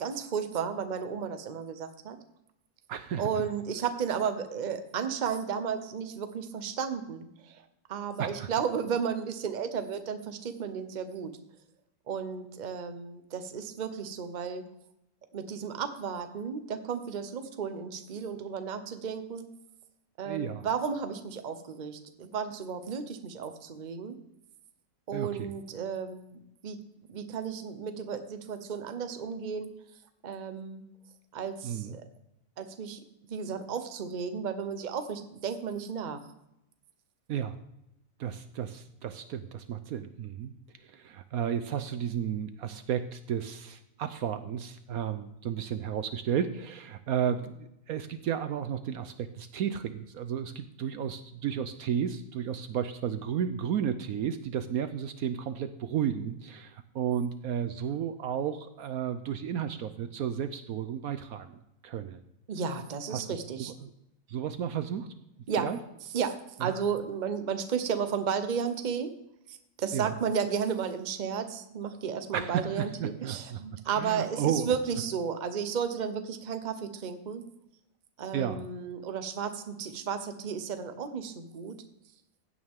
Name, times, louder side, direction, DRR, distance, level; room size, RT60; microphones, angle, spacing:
voice 1, 0.0-2.2 3.2-7.6 7.9-11.3 12.1-14.6 15.3-19.5 20.2-24.2 25.1-26.8 27.1-29.7 30.2-30.8 31.3-32.0 32.6-33.0 33.3-36.2 62.5-63.7 65.5-65.7 66.1-69.1 69.5-77.4 78.2-81.7, right 6 dB, 35° right, 9 dB, 0.8 m, -33 dB
voice 2, 2.9-3.5 8.2-8.5 20.2-20.6 25.1-25.5 31.6-32.0 37.3-37.6 38.2-40.5 40.9-62.2 63.1-63.2 63.6-63.9 64.3-65.1 65.6-65.8 66.6-66.8 69.9-70.1 72.3-73.6 74.0-74.7 78.3-78.6, right 8 dB, 70° right, 11 dB, 1.0 m, -33 dB
16.0 x 8.8 x 3.6 m, 0.84 s
omnidirectional pair, 1.7 m